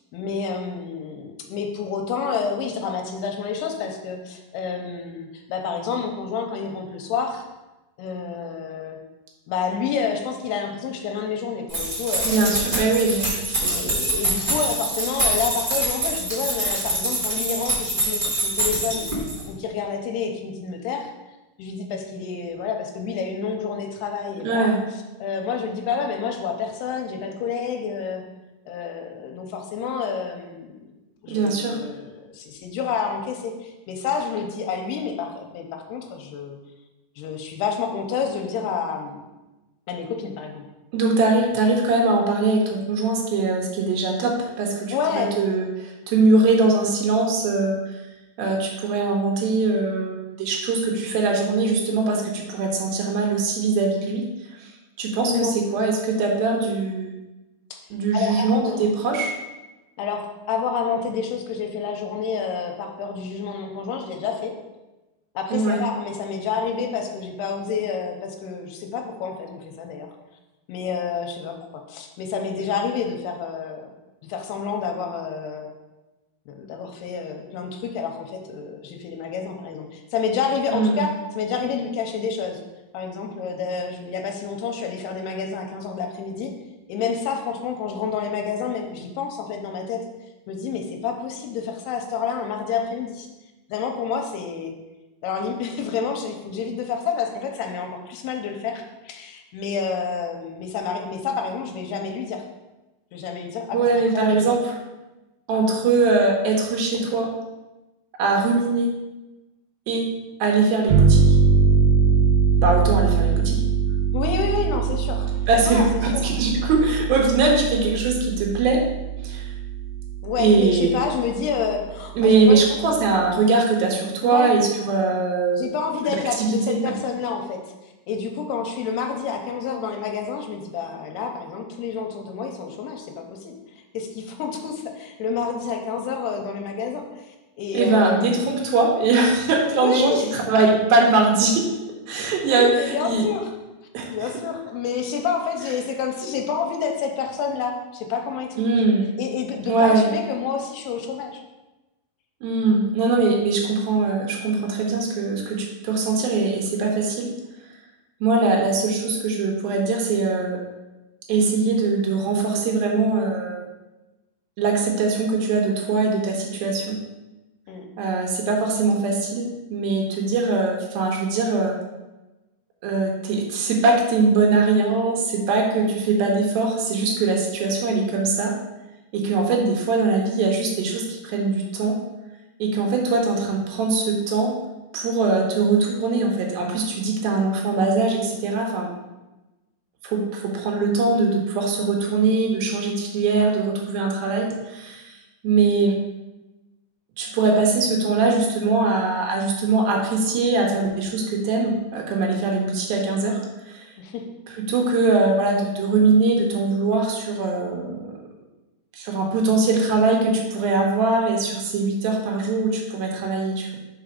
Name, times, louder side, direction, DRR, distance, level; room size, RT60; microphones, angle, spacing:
voice 1, 0.1-7.4 8.0-9.0 9.5-12.7 13.6-19.1 19.5-21.1 21.6-24.7 25.2-28.2 28.7-30.8 31.2-36.6 37.2-39.2 39.9-40.6 44.9-45.4 55.3-55.5 57.7-57.8 58.1-58.9 60.0-64.5 65.4-70.1 70.7-71.6 71.9-73.9 74.3-75.7 76.5-82.6 82.9-86.5 86.9-90.0 90.5-93.3 93.7-94.7 95.2-102.4 103.1-103.9 104.1-104.5 114.1-115.3 115.7-116.2 120.2-122.6 124.2-124.5 125.5-127.6 128.1-133.6 133.9-138.6 139.7-140.3 142.1-143.5 144.1-148.6 149.2-151.4 167.7-167.9 204.0-204.3, left 6 dB, 90° left, 3 dB, 2.8 m, -28 dB
sound 1, 11.7-19.4, right 1 dB, 30° right, 0.9 m, -25 dB
voice 2, 12.2-13.9 24.4-24.8 31.3-31.8 40.9-47.8 48.4-54.2 54.6-54.7 55.0-57.2 57.9-59.3 65.5-65.8 80.7-81.0 103.7-104.8 105.5-107.3 108.2-108.9 109.9-110.1 110.4-111.4 112.6-113.6 115.5-118.8 119.2-119.5 120.4-121.0 122.2-125.7 126.1-127.0 137.7-141.7 142.1-143.3 143.9-144.3 148.6-149.1 149.7-150.1 152.4-157.3 158.2-160.6 161.3-163.7 164.6-167.0 168.0-171.7 172.8-178.6 179.1-182.0 182.6-184.5 184.9-188.9 190.0-195.1 195.4-195.9 197.2-203.9 204.6-208.2 208.9-213.8, right 3 dB, 70° right, 0 dB, 2.7 m, -21 dB
sound 2, 110.9-120.2, right 5 dB, 90° right, 2.8 m, -21 dB
5.4 x 4.9 x 5.2 m, 1.0 s
omnidirectional pair, 4.6 m